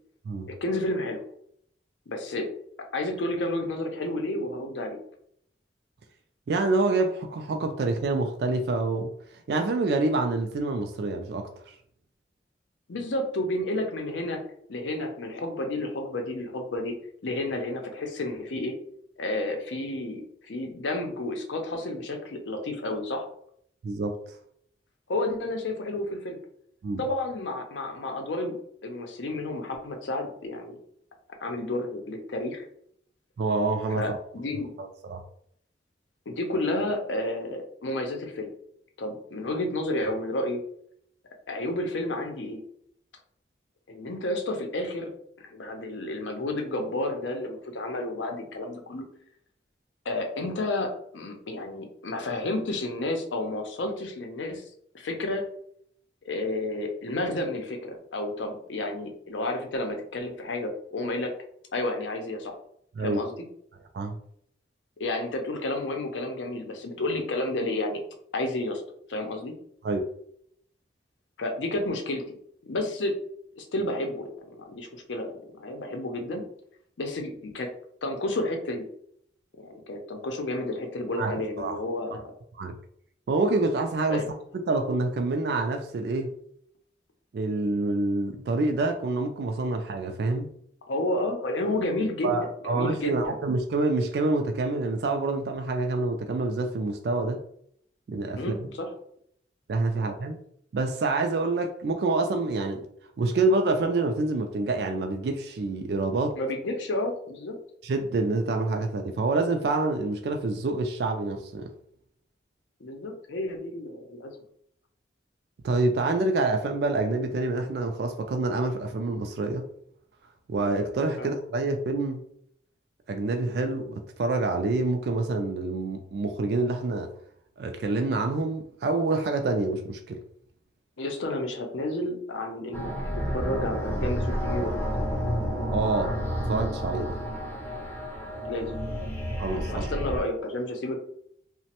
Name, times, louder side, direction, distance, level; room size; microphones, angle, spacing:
voice 1, 0.5-1.2 2.1-2.5 2.9-5.0 12.9-14.4 14.7-16.9 17.2-18.7 19.2-20.2 20.5-23.3 25.1-26.4 27.0-28.5 28.8-30.8 31.4-32.6 33.9-34.7 36.3-38.5 39.0-40.6 41.5-42.6 43.9-45.1 45.4-49.1 50.0-54.6 54.9-55.4 56.2-61.3 61.7-62.5 63.0-63.3 65.0-68.0 68.3-68.8 69.1-69.5 71.4-72.3 72.6-73.1 73.6-76.4 77.0-77.7 78.0-78.8 79.6-82.3 84.1-84.3 90.9-93.4 98.4-98.9 106.4-107.6 112.8-114.4 121.2-121.3 131.0-134.8 138.4-138.7 139.7-141.0, left 1 dB, 90° left, 0.6 m, -31 dB
voice 2, 6.5-9.1 9.5-11.8 23.8-24.2 26.8-27.0 33.4-34.2 35.0-35.2 63.0-63.2 63.9-64.2 69.8-70.0 81.2-81.8 82.6-82.7 83.3-84.2 84.5-86.3 87.3-90.5 92.2-97.4 98.1-98.4 99.7-100.4 100.7-102.9 103.2-106.4 107.8-111.7 115.6-119.7 120.5-122.2 123.1-127.1 127.6-130.2 135.7-137.1 139.4-139.9, right 3 dB, 60° right, 0.3 m, -27 dB
sound 1, 132.7-140.2, equal, 15° left, 0.5 m, -30 dB
3.0 x 2.1 x 2.9 m
head